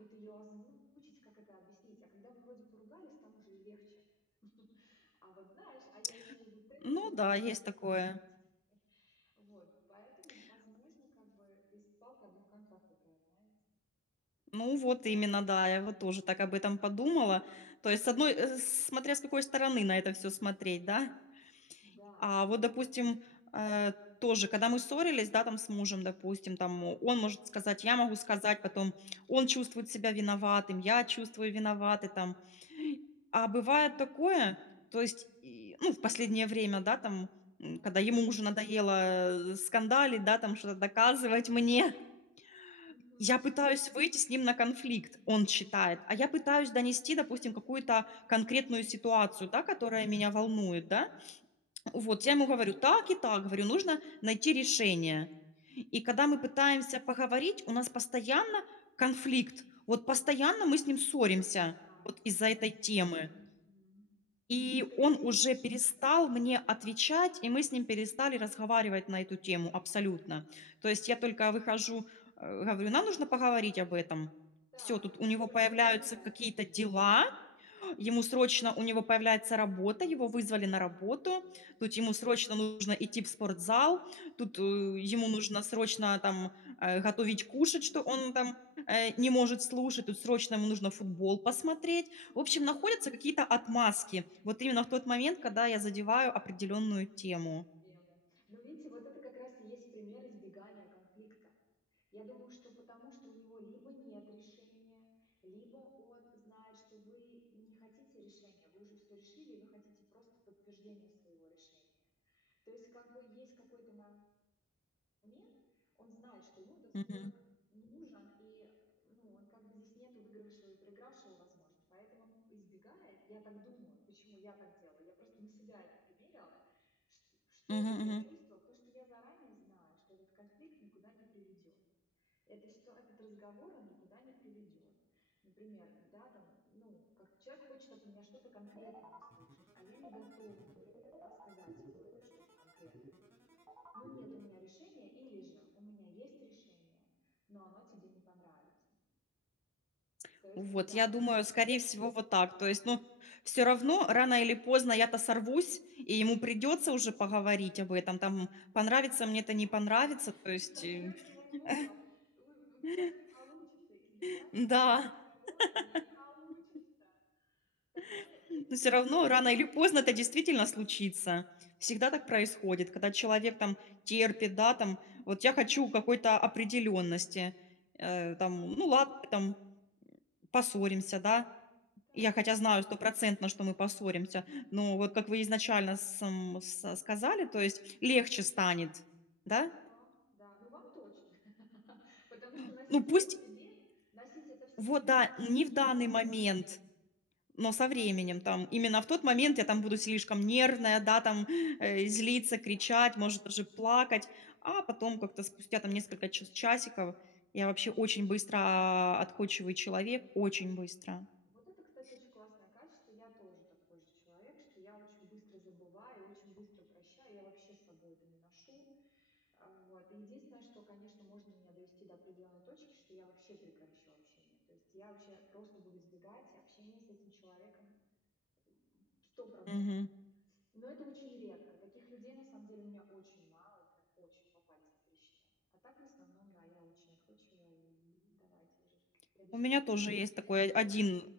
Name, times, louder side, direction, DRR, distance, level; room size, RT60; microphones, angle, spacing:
voice 1, 0.0-4.0 4.4-8.2 8.9-13.5 15.2-15.5 21.8-22.3 27.5-27.8 32.0-32.4 33.6-34.1 37.7-37.9 41.4-41.6 42.8-43.4 48.8-49.5 51.9-52.5 56.2-56.5 61.2-64.1 64.5-65.4 66.1-66.4 74.7-76.3 76.6-76.7 77.8-78.1 81.4-81.8 84.5-85.0 87.3-87.5 87.8-88.0 92.3-92.7 97.8-101.5 101.9-110.3 110.6-111.9 112.2-114.2 115.2-117.3 117.7-118.7 119.0-127.2 127.5-131.8 132.2-143.1 143.9-148.7 150.4-151.4 159.5-159.8 160.2-167.7 167.9-169.2 175.2-175.4 182.1-182.4 188.2-188.4 189.8-193.2 193.4-196.5 202.6-203.0 211.2-213.6 213.9-227.9 228.7-229.0 229.4-230.0 230.5-233.8 234.2-234.4 234.7-235.3 235.8-239.0 239.3-239.8 240.1-240.6 240.8-241.0, left 1 dB, 20° left, -1 dB, 6.6 m, -59 dB
voice 2, 6.8-8.2 14.5-21.1 22.2-23.2 23.5-23.9 24.2-32.3 32.7-33.0 33.3-34.6 34.9-35.1 35.4-37.3 37.6-41.9 42.5-42.9 43.2-51.4 51.9-55.3 55.7-58.6 59.0-59.5 59.9-61.7 62.3-63.3 64.5-72.0 72.4-74.3 74.9-76.0 76.4-77.3 77.6-81.4 81.8-88.5 88.9-97.6 116.9-117.3 127.7-128.2 150.6-161.0 161.7-161.9 162.8-163.1 164.2-165.1 165.6-165.8 168.0-168.2 168.5-171.4 171.8-173.8 174.1-177.5 178.0-179.0 179.3-179.5 180.5-181.4 182.2-188.9 189.5-189.7 192.9-193.2 194.8-196.6 197.6-207.1 207.5-211.3 229.7-230.1 239.5-241.2, left 4 dB, 35° left, 15 dB, 0.9 m, -32 dB
sound 1, 138.7-144.5, right 1 dB, 10° right, 5.1 m, -57 dB
28.0 x 26.5 x 5.3 m, 0.90 s
head